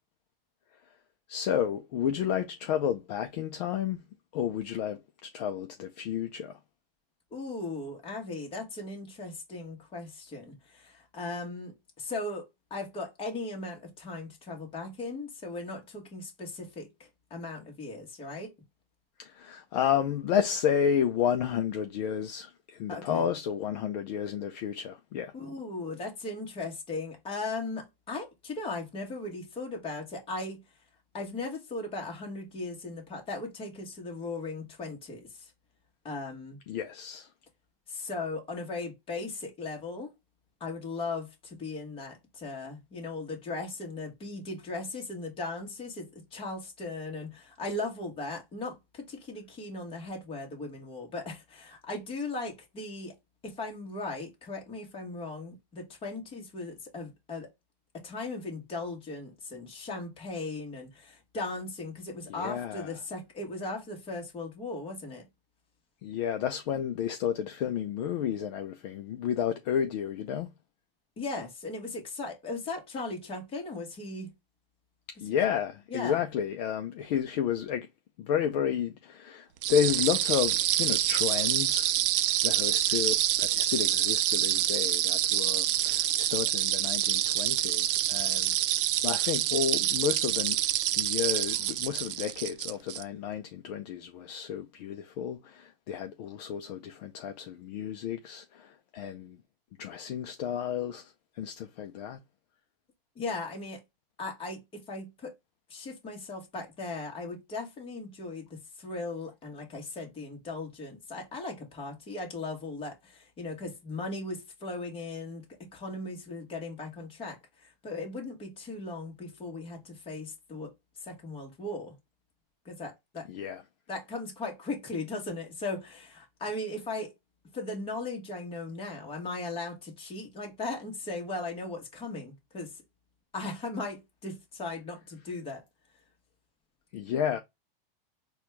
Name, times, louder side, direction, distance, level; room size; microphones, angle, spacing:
voice 1, 1.3-4.0 4.3-6.6 19.2-25.3 36.7-37.3 62.3-62.9 66.0-70.5 75.2-77.9 78.2-81.9 82.4-88.6 89.0-90.6 91.0-99.4 99.8-102.2 123.3-123.6 136.9-137.4, left 9 dB, 45° left, 0.5 m, -31 dB
voice 2, 7.3-18.5 22.9-23.3 25.3-30.6 31.1-35.5 36.0-36.6 37.9-40.1 40.6-53.2 53.4-57.5 57.9-65.3 71.2-74.3 75.9-76.2 103.1-103.8 104.2-105.3 105.7-120.7 121.0-122.0 122.6-123.3 123.9-127.1 127.5-132.8 133.3-135.6, left 3 dB, 20° left, 1.2 m, -38 dB
sound 1, 79.6-93.0, right 13 dB, 65° right, 0.5 m, -27 dB
4.2 x 2.3 x 3.1 m
hypercardioid pair, 145°, 29 cm